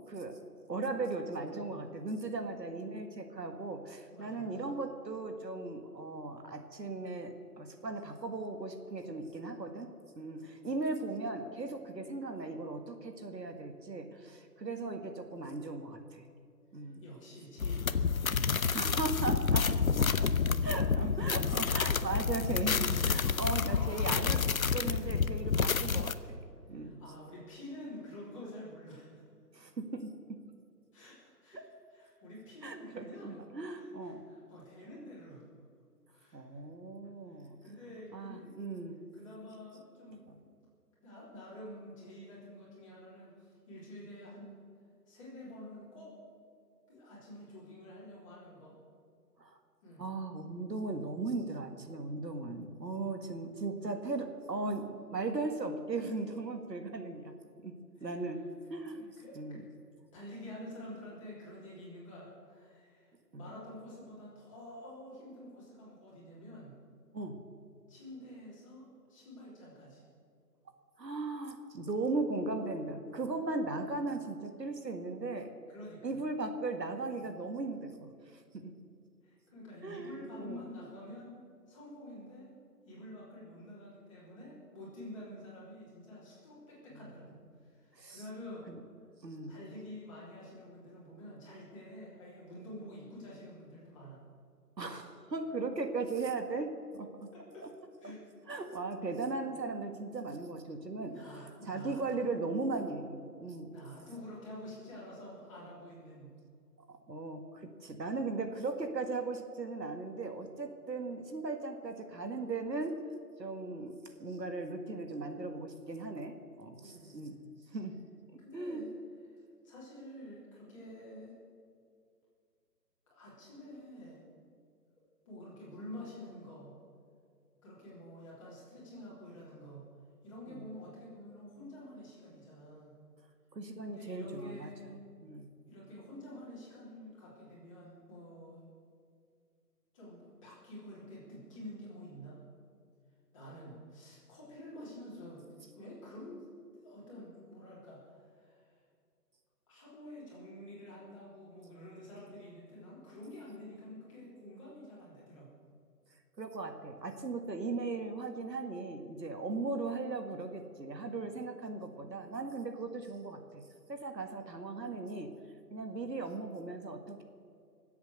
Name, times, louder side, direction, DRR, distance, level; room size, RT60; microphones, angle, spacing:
voice 1, 0.1-0.4 0.7-9.9 10.2-16.3 16.7-17.1 18.7-20.3 20.6-24.4 24.7-26.4 26.7-27.0 29.5-30.4 31.5-31.6 32.6-34.2 36.3-37.6 38.1-39.0 40.3-40.4 49.4-49.6 50.0-57.3 57.6-57.7 58.0-58.4 58.7-59.6 63.3-63.6 67.1-67.4 71.0-75.5 76.0-78.7 79.8-80.7 87.9-88.2 88.7-88.8 89.2-89.6 94.8-97.3 98.0-98.1 98.5-101.1 101.7-103.7 106.9-113.0 113.4-113.9 114.2-118.0 118.5-118.8 130.5-130.7 133.5-135.5 156.4-165.3 165.7-167.2, right 3 dB, 80° right, 6 dB, 1.9 m, -38 dB
voice 2, 1.3-1.7 4.1-4.6 17.0-18.1 20.6-20.7 21.2-21.4 23.7-24.2 26.7-29.2 30.9-31.6 31.9-35.4 36.1-36.6 37.6-38.6 39.1-40.2 41.0-44.6 45.1-46.1 46.9-48.8 49.8-50.1 58.0-58.2 59.2-59.6 60.1-63.1 63.3-66.8 67.9-70.0 75.7-76.2 79.2-81.4 81.7-82.5 82.9-87.3 87.8-88.7 89.5-94.2 97.3-97.7 98.0-98.2 101.0-102.4 103.7-106.3 116.8-117.4 118.4-118.9 119.6-121.4 123.1-124.2 125.3-126.8 127.6-129.9 130.2-133.0 133.8-135.0 135.7-138.6 139.9-142.4 143.3-146.5 146.8-148.7 149.7-155.5, left 1 dB, 20° left, -7 dB, 3.6 m, -48 dB
sound 1, 17.6-26.1, left 5 dB, 55° left, 0.7 m, -29 dB
24.0 x 8.2 x 6.4 m, 2.3 s
figure-of-eight pair, 165°, 49 cm